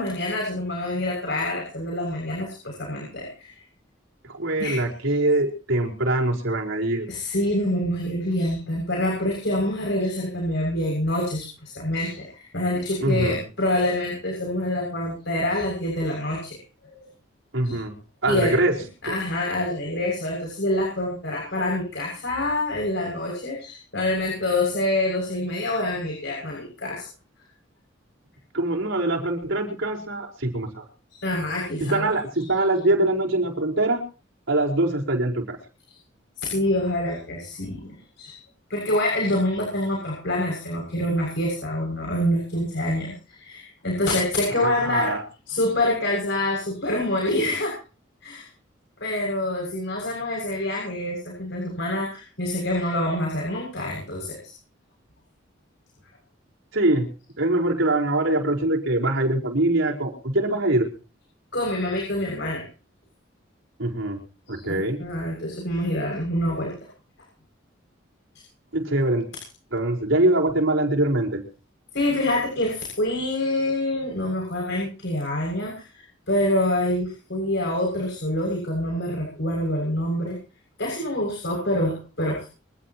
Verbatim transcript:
mañana se me va a venir a traer a las tres de la mañana, supuestamente. Juela, qué temprano se van a ir. Sí, nos vamos a ir bien temprano, pero es que vamos a regresar también bien noche, supuestamente. Nos han dicho que uh-huh. probablemente estamos en la frontera a las diez de la noche. Uh-huh. Al y regreso. El, ajá, al regreso. Entonces, de la frontera para mi casa en la noche, probablemente doce, doce y media voy a venir ya a mi casa. ¿Cómo no? De la frontera a tu casa, sí, ¿cómo sabes? Ajá, si están, a la, si están a las diez de la noche en la frontera, a las doce está ya en tu casa. Sí, ojalá que sí. Porque bueno, el domingo tengo otros planes, tengo que ir a una fiesta, uno, unos quince años. Entonces, sé que voy a andar súper cansada, súper molida. Pero si no hacemos ese viaje esta fin de semana, yo sé que no lo vamos a hacer nunca, entonces. Sí, es mejor que lo hagan ahora y aprovechen de que vas a ir en familia. ¿Con, ¿con quiénes vas a ir? Con mi mamá y con mi hermana. Uh-huh. Ok. Ah, entonces vamos a ir a darnos una vuelta. Qué chévere. Entonces, ¿ya has ido a Guatemala anteriormente? Sí, fíjate que fui, no me acuerdo en qué año, pero ahí fui a otro zoológico, no me recuerdo el nombre. Casi no me gustó, pero, pero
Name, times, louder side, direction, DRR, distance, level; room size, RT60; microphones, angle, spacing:
voice 1, 0.0-3.5 4.6-4.8 7.1-17.1 17.7-17.8 18.3-18.5 19.0-27.1 31.1-32.2 36.4-38.4 38.7-43.1 43.4-45.1 45.5-47.7 48.2-48.5 49.0-54.5 61.5-62.7 64.5-66.7 71.9-80.4 80.8-82.5, left 1 dB, 65° left, -2 dB, 7.0 m, -26 dB
voice 2, 4.2-7.1 13.0-13.4 17.5-17.9 18.2-18.8 19.1-19.2 28.5-30.8 31.8-34.0 34.5-35.6 44.5-45.2 56.7-57.1 57.4-60.9 63.8-64.2 64.5-65.0 68.7-69.3 69.7-71.4, right 2 dB, 90° right, 1 dB, 5.0 m, -23 dB
25.5 x 16.0 x 3.1 m, 0.36 s
head